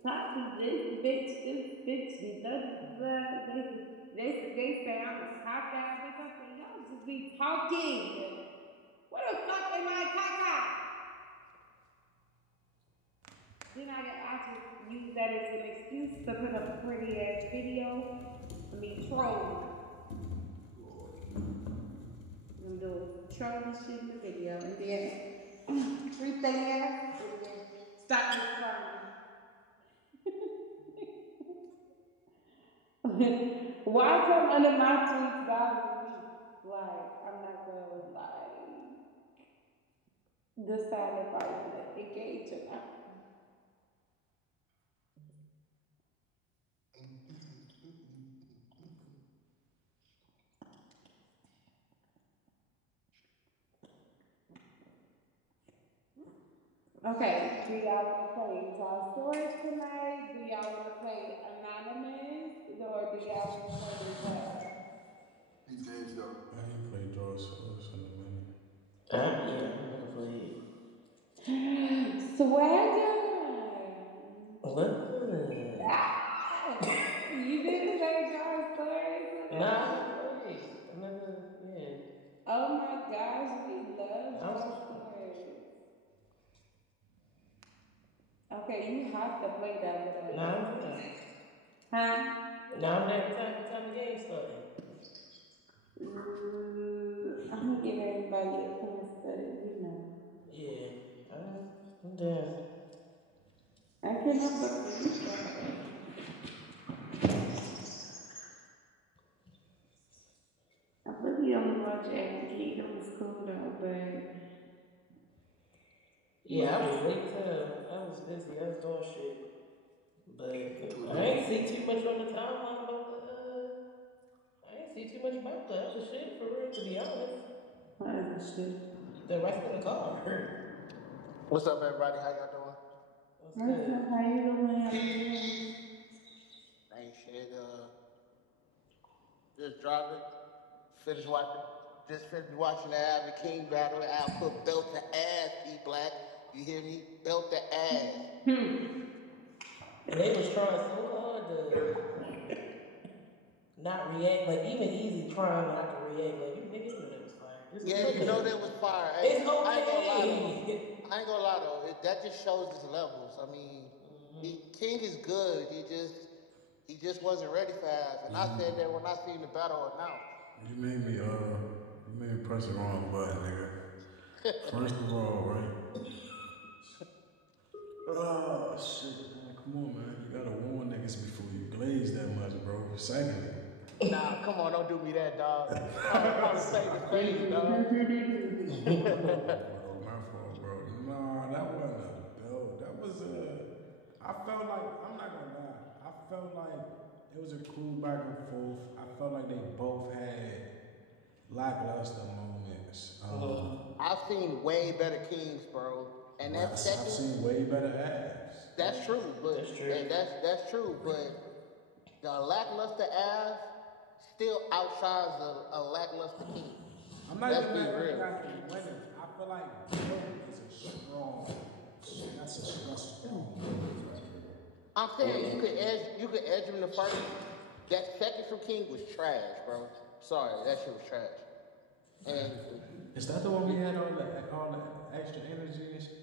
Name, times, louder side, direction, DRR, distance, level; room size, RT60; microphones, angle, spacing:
voice 1, 0.0-3.8 4.1-8.4 9.1-10.8 13.7-18.1 18.7-19.7 22.6-23.0 23.3-25.2 25.7-27.6 28.1-29.0 30.4-30.5 31.0-31.1 33.0-36.2 36.6-39.0 40.6-42.8 43.1-43.2 45.2-45.3 54.5-54.6 56.2-56.3 57.0-64.5 71.4-74.6 75.8-76.8 77.3-80.3 80.6-80.7 82.5-85.6 88.5-90.5 90.9-91.1 91.9-92.4 96.0-100.2 102.2-102.3 104.0-108.5 111.1-114.5 116.5-116.7 126.7-126.8 128.0-128.8 133.5-135.7 136.2-136.3 144.2-144.4 147.9-148.0 148.5-148.8 149.8-150.2 151.7-152.6 156.9-157.0 157.8-158.3 170.1-170.2 187.1-188.7 204.8-204.9, right 2 dB, 20° right, -3 dB, 0.8 m, -34 dB
voice 2, 13.3-13.8 66.5-68.5 168.3-168.6 170.6-171.7 172.1-173.8 174.0-175.7 176.1-176.5 178.1-183.6 183.8-184.0 185.7-187.6 189.1-189.2 189.5-193.7 194.2-196.8 197.3-200.6 201.4-203.8 206.4-208.7 217.3-221.6 222.0-224.6 232.2-232.5 232.9-236.1, right 4 dB, 45° right, 3 dB, 1.1 m, -37 dB
sound 1, 13.9-14.0 14.9-15.0 15.5-15.6 15.9-23.4 24.4-24.5 24.7-24.8, left 2 dB, 80° left, 1.1 m, -45 dB
voice 3, 20.7-21.1 46.9-48.3 48.8-49.2 59.3-59.4 65.7-66.4 96.0-96.2 120.9-121.3, right 4 dB, 75° right, 1 dB, 1.1 m, -45 dB
voice 4, 63.4-64.8 68.2-68.3 69.1-70.5 74.6-75.9 76.8-77.7 79.5-82.0 84.3-85.0 90.3-91.0 92.7-94.6 100.5-100.9 101.3-101.6 102.0-102.5 116.4-119.3 120.3-123.7 124.6-127.3 129.3-130.4 133.4-134.0 136.5-136.6 141.1-141.2 150.1-151.8 153.8-158.4 159.2-160.8 164.0-164.5 176.0-176.5 176.8-177.0 177.7-178.1 184.0-184.3 188.7-189.3 203.3-203.6 208.8-208.9 209.5-210.0 211.0-211.1 212.4-212.5 216.4-217.3 219.9-220.1 220.8-221.0 221.4-221.6 222.0-222.9 223.5-224.3 225.2-225.6 227.0-227.2 232.2-232.3 232.9-233.1, left 1 dB, 15° left, 1 dB, 0.9 m, -35 dB
voice 5, 128.9-132.8 136.9-137.9 139.6-140.2 141.0-141.5 142.1-146.1 146.5-148.2 157.9-159.3 159.6-160.5 161.1-163.9 164.4-166.2 166.9-170.2 174.3-174.7 184.1-185.7 186.1-187.8 188.9-189.6 204.0-206.1 206.4-207.2 208.8-209.6 209.9-211.3 212.2-213.6 214.2-216.8 217.5-218.3 222.8-223.5 225.0-227.2 227.9-229.9 230.2-231.4 232.2-232.8 233.2-233.3 233.7-233.8, left 10 dB, 40° left, 10 dB, 0.5 m, -34 dB
7.5 x 6.9 x 3.6 m, 2.1 s
figure-of-eight pair, 65°, 39 cm